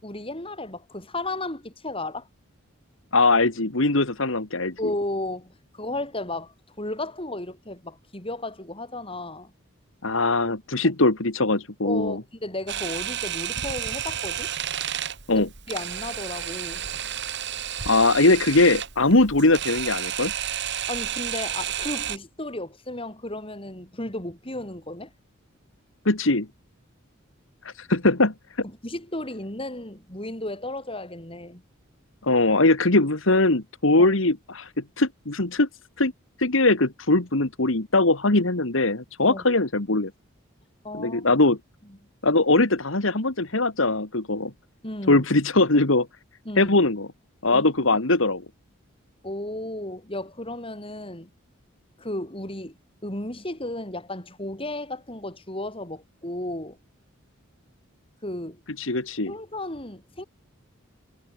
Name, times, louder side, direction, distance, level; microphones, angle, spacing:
voice 1, 0.0-2.3 4.8-9.5 11.8-14.5 15.3-16.9 20.9-25.1 28.8-31.6 34.0-34.1 39.2-39.4 40.8-41.2 44.8-45.3 46.5-46.7 47.5-47.9 49.2-51.3 52.0-52.8 53.0-56.8 58.2-58.6 59.3-60.2, left 1 dB, 25° left, 5.8 m, -34 dB
voice 2, 3.1-4.7 10.0-12.2 15.3-15.5 17.9-20.3 26.1-26.5 27.6-28.3 32.2-34.7 35.0-35.7 36.0-36.1 36.4-40.1 41.0-41.6 42.2-44.5 45.1-46.1 46.6-47.1 47.4-48.4 58.8-59.3, left 2 dB, 65° left, 2.1 m, -21 dB
Camera, 12.7-22.2, right 10 dB, 55° right, 4.0 m, -31 dB
head